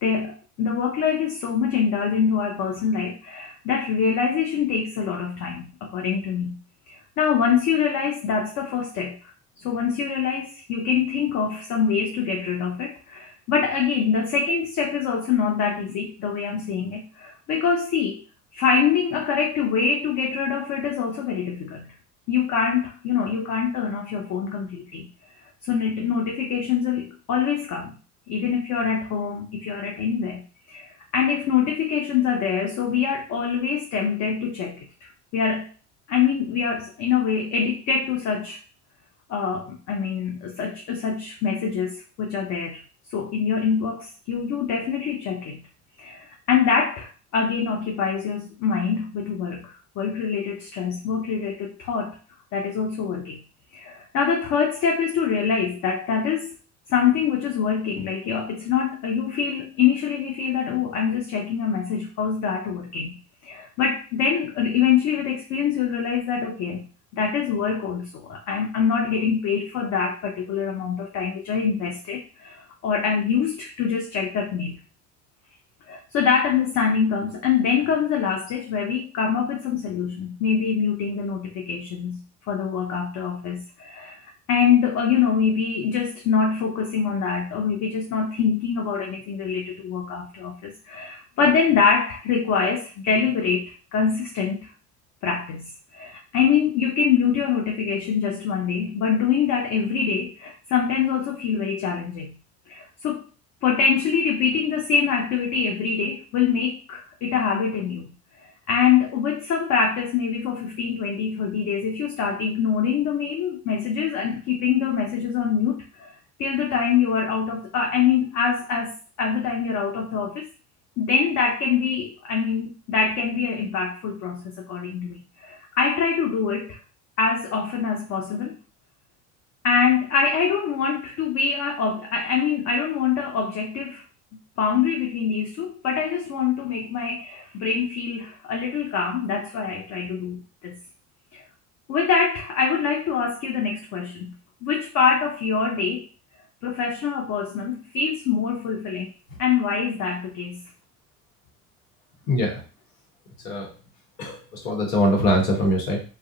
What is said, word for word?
They, the work life is so much indulged into our personal life that realization takes a lot of time, according to me. Now, once you realize, that's the first step. So, once you realize, you can think of some ways to get rid of it. But again, the second step is also not that easy, the way I'm saying it. Because, see, finding a correct way to get rid of it is also very difficult. You can't, you know, you can't turn off your phone completely. So, not- notifications will always come, even if you're at home, if you're at anywhere. And if notifications are there, so we are always tempted to check it. We are, I mean, we are in a way addicted to such, uh, I mean, such such messages which are there. So in your inbox, you you definitely check it, and that again occupies your mind with work, work-related stress, work-related thought that is also working. Now the third step is to realize that that is something which is working. Like you, it's not. You feel initially we feel that, oh, I'm just checking a message. How's that working? But then uh, eventually with experience you'll realize that okay, that is work also. I'm I'm not getting paid for that particular amount of time which I invested, or I'm used to just check that mail. So that understanding comes, and then comes the last stage where we come up with some solution. Maybe muting the notifications for the work after office, and uh, you know maybe just not focusing on that, or maybe just not thinking about anything related to work after office. But then that requires deliberate, consistent practice. I mean, you can mute your notification just one day, but doing that every day sometimes also feel very challenging. So potentially repeating the same activity every day will make it a habit in you. And with some practice, maybe for fifteen, twenty, thirty days, if you start ignoring the mail messages and keeping the messages on mute till the time you are out of, uh, I mean, as as as the time you're out of the office, then that can be, I mean, that can be an impactful process according to me. I try to do it as often as possible, and I, I don't want to be a, ob- I I mean I don't want an objective boundary between these two, but I just want to make my brain feel a little calm. That's why I try to do this. With that, I would like to ask you the next question. Which part of your day, professional or personal, feels more fulfilling, and why is that the case? Yeah, it's a first of all, that's a wonderful answer from your side.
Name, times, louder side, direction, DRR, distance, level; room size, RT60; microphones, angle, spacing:
voice 1, 0.0-6.5 6.9-9.2 9.6-18.2 18.5-21.9 22.3-25.1 25.6-27.9 28.3-30.4 30.7-35.7 36.1-38.6 39.3-42.8 43.1-45.6 46.0-52.2 52.5-53.4 53.7-56.5 56.9-63.1 63.4-74.8 75.9-84.2 84.5-94.6 95.2-102.3 102.7-103.2 103.6-108.1 108.7-116.1 116.4-120.5 121.0-126.8 127.2-128.5 129.6-134.0 134.6-140.8 141.3-141.4 141.9-144.3 144.6-146.0 146.6-149.1 149.4-150.6, left 6 dB, 40° left, 1 dB, 0.5 m, -24 dB
voice 2, 152.3-152.6 153.4-153.7 154.2-156.0, equal, 75° left, 1 dB, 1.0 m, -22 dB
2.3 x 2.1 x 2.6 m, 0.35 s
hypercardioid pair, 70°, 42 cm